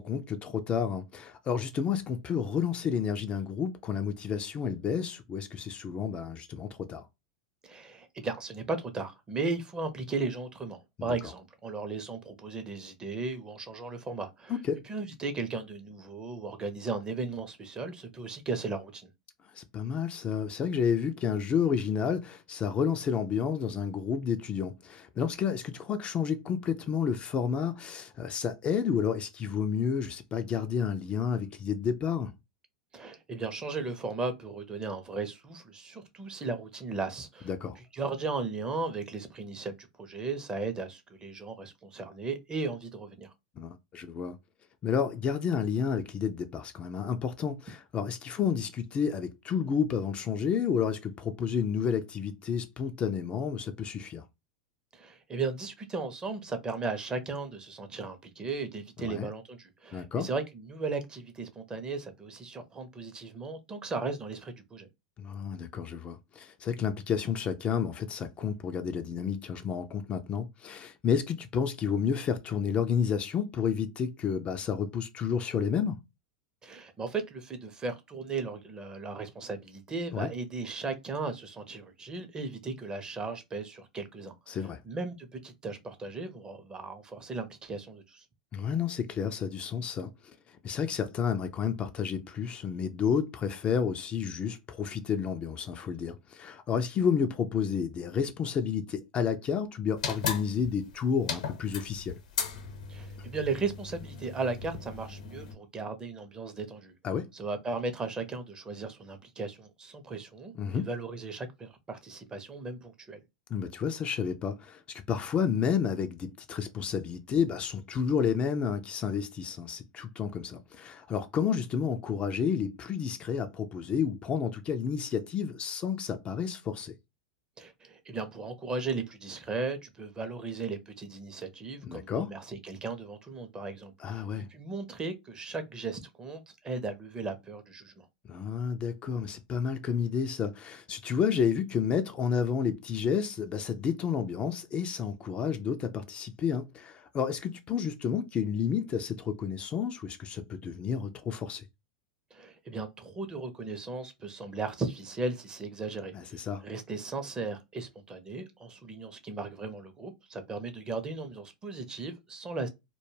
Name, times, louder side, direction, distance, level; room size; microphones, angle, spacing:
voice 1, 0.0-7.1 11.0-11.2 14.5-14.8 19.5-32.3 37.5-37.8 43.6-44.4 44.8-54.3 59.0-59.3 59.9-60.3 65.2-76.0 80.1-80.3 84.5-84.8 88.5-102.2 107.0-107.3 110.6-110.9 113.5-126.9 131.8-132.3 134.0-134.5 138.3-151.7 156.1-156.6, left 7 dB, 30° left, 0.3 m, -31 dB
voice 2, 7.6-14.5 14.9-19.1 32.9-37.5 37.9-43.3 54.9-64.9 76.6-88.2 102.9-106.9 107.3-113.2 127.6-138.1 152.3-162.7, right 3 dB, 20° right, 0.5 m, -36 dB
sound 1, 100.0-105.5, left 6 dB, 80° left, 0.8 m, -37 dB
2.2 x 2.1 x 3.1 m
hypercardioid pair, 95°, 4 cm